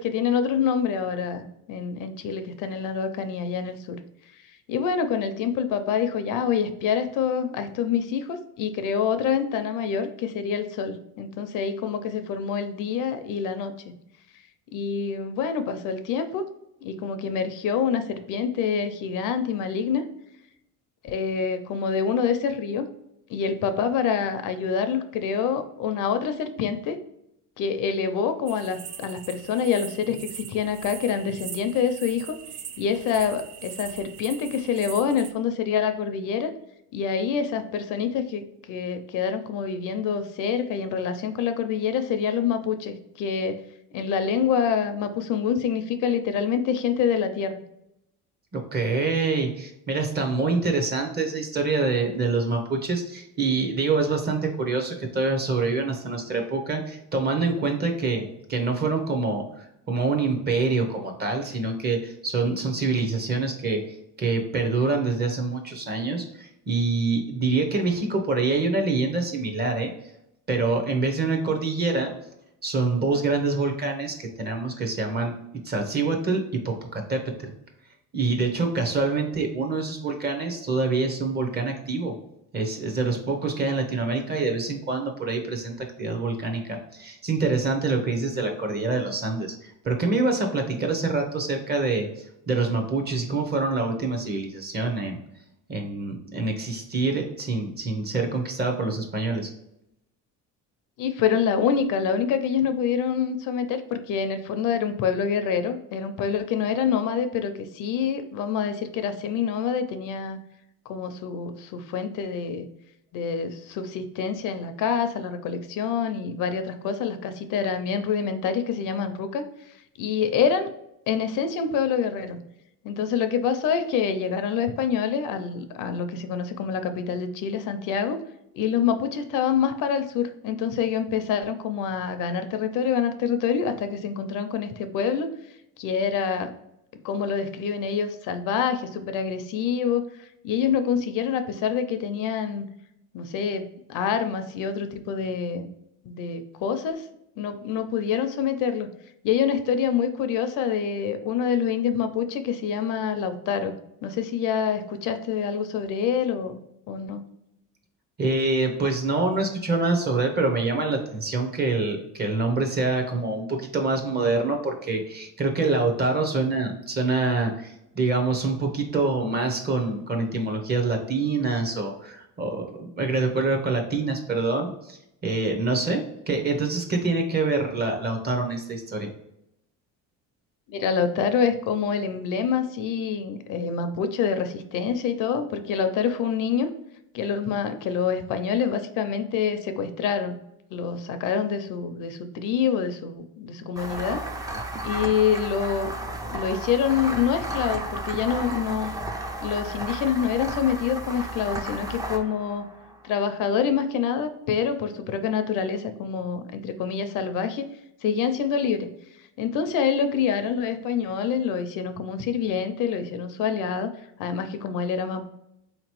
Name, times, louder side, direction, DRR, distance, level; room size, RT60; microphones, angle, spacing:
voice 1, 0.0-4.0 4.7-13.7 14.7-16.4 16.8-20.1 21.0-22.9 23.3-27.0 27.6-32.4 32.8-36.5 36.9-43.5 43.9-47.6 101.0-110.4 110.9-112.7 113.1-119.4 120.0-120.7 121.1-122.4 122.8-128.2 128.5-135.3 135.8-136.5 137.0-140.1 140.4-142.7 143.1-145.7 146.1-147.1 147.4-148.9 149.2-153.7 154.0-156.6 156.9-157.3 180.7-186.8 187.1-190.4 190.7-194.3 194.8-195.9 196.3-198.9 199.4-202.7 203.0-207.7 208.0-208.9 209.4-213.9 214.2-215.3, left 7 dB, 65° left, 9 dB, 0.5 m, -26 dB
sound 1, 28.5-35.3, right 9 dB, 85° right, 0.6 m, -41 dB
voice 2, 48.5-63.8 64.2-69.9 70.5-72.1 72.6-75.3 75.6-77.5 78.1-82.1 82.5-95.2 95.7-99.5 158.2-179.1, right 3 dB, 30° right, 4 dB, 0.8 m, -26 dB
sound 2, 193.8-203.1, right 1 dB, 10° right, 0.4 m, -33 dB
4.0 x 2.9 x 3.0 m, 0.81 s
cardioid pair, 130°, 35 cm